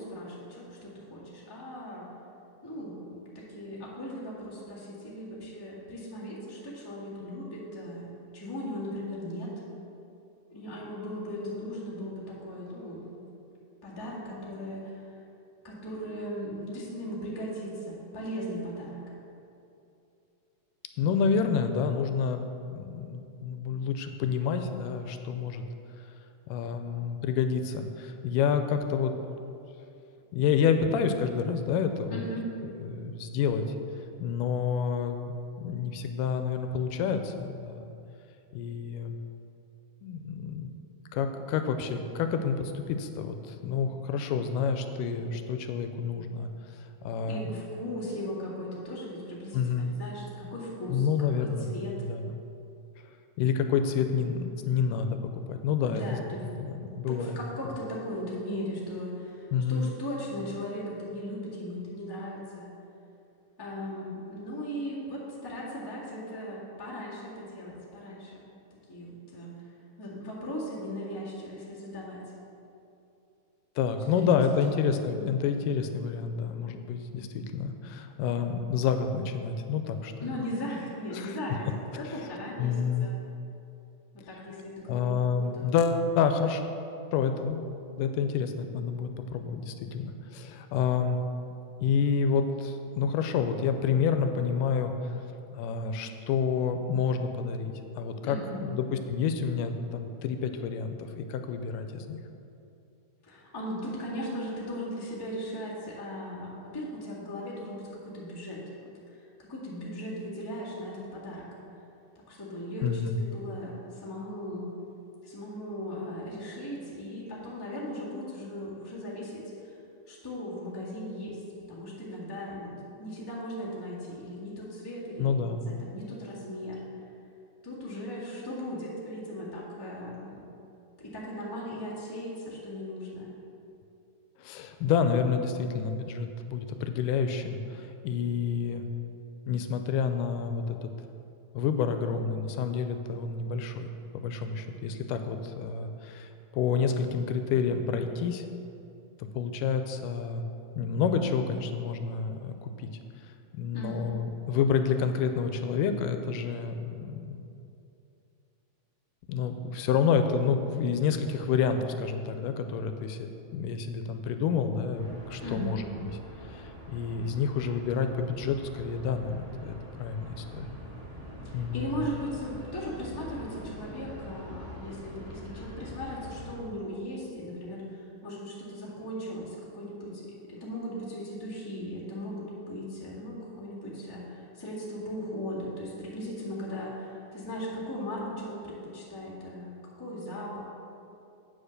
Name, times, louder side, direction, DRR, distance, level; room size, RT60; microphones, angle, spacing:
voice 1, 0.0-2.1 2.6-9.5 10.5-13.2 13.8-15.1 15.6-19.0 32.1-32.5 47.3-52.0 55.8-56.4 57.1-62.7 63.6-68.4 68.9-69.5 70.0-72.2 74.0-74.3 74.7-75.0 80.2-83.1 84.1-85.7 98.2-98.6 103.3-108.6 109.1-109.2 109.4-111.5 112.1-114.7 115.2-119.7 120.1-121.4 121.7-126.8 127.6-130.4 131.0-133.3 153.7-154.1 165.4-165.8 171.4-190.7, equal, 10° left, -8 dB, 1.2 m, -38 dB
voice 2, 21.0-25.6 26.5-29.1 30.3-32.2 32.6-33.6 34.2-37.9 38.5-39.2 40.0-40.7 41.1-46.5 47.0-47.6 49.5-49.9 50.9-52.3 53.4-57.4 59.5-59.9 73.8-80.1 81.1-81.4 82.0-82.2 82.6-83.1 84.9-86.6 87.1-87.7 88.0-91.2 91.8-95.1 95.5-102.2 112.8-113.2 125.2-125.6 134.4-138.8 139.5-140.9 141.6-148.5 149.2-150.4 150.8-152.9 153.5-157.4 159.3-165.8 166.4-170.8 171.5-172.0, left 6 dB, 85° left, 7 dB, 2.1 m, -29 dB
sound 1, 164.9-176.5, equal, 25° right, 0.7 m, -44 dB
8.7 x 5.0 x 6.5 m, 2.7 s
omnidirectional pair, 3.7 m